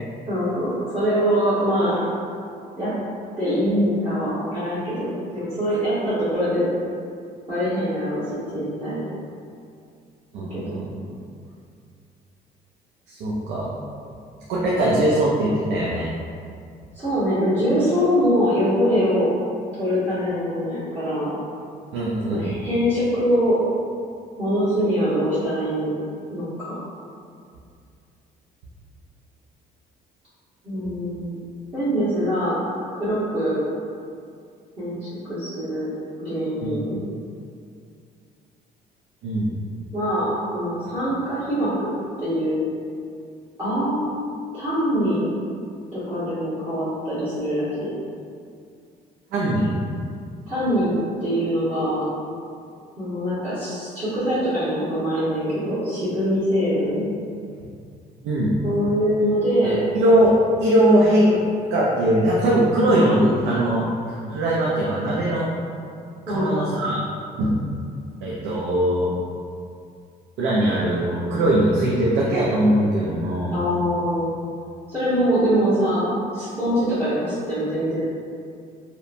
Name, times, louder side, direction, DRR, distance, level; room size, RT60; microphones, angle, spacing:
voice 1, 0.3-2.0 2.8-2.9 3.4-6.7 7.5-9.1 10.5-10.6 16.9-19.3 19.8-21.3 22.3-23.6 24.4-25.9 26.3-26.8 30.6-31.4 31.7-32.6 33.0-33.6 34.8-35.9 36.2-37.0 39.9-41.9 42.2-42.6 43.6-45.4 45.9-47.9 50.5-52.0 53.0-57.0 58.6-59.8 66.3-66.5 73.5-74.3 74.9-78.0, equal, 30° right, -15 dB, 1.0 m, -23 dB
voice 2, 10.3-11.0 13.1-13.7 14.5-16.1 21.9-22.5 36.6-36.8 39.2-39.5 49.3-49.8 58.2-58.5 59.6-61.4 61.7-65.5 66.3-67.0 67.4-67.6 68.2-69.1 70.4-73.5, right 1 dB, 80° right, -5 dB, 0.4 m, -20 dB
2.8 x 2.1 x 2.5 m, 2.4 s
cardioid pair, 110°, 17 cm